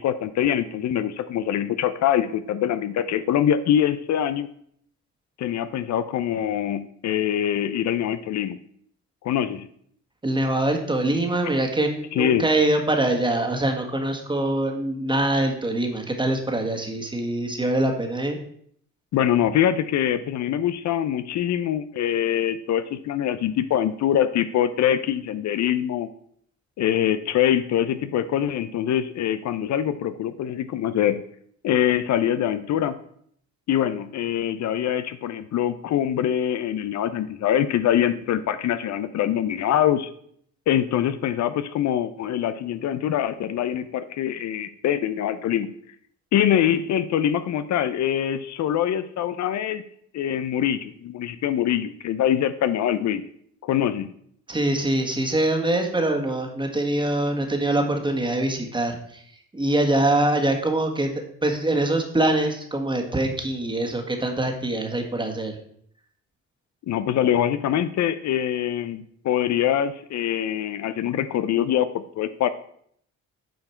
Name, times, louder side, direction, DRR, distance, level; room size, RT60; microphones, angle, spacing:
voice 1, 0.0-4.5 5.4-8.6 9.2-9.7 12.1-12.4 19.1-26.1 26.8-31.2 31.6-33.0 33.7-40.1 40.7-45.7 46.3-49.8 50.1-53.2 53.6-54.1 66.9-72.5, left 10 dB, 65° left, 13 dB, 0.6 m, -24 dB
voice 2, 10.2-18.4 54.5-59.2 59.5-61.1 61.4-65.5, right 1 dB, 15° right, 3 dB, 1.6 m, -24 dB
9.2 x 4.8 x 4.4 m, 0.66 s
cardioid pair, 90°, 30 cm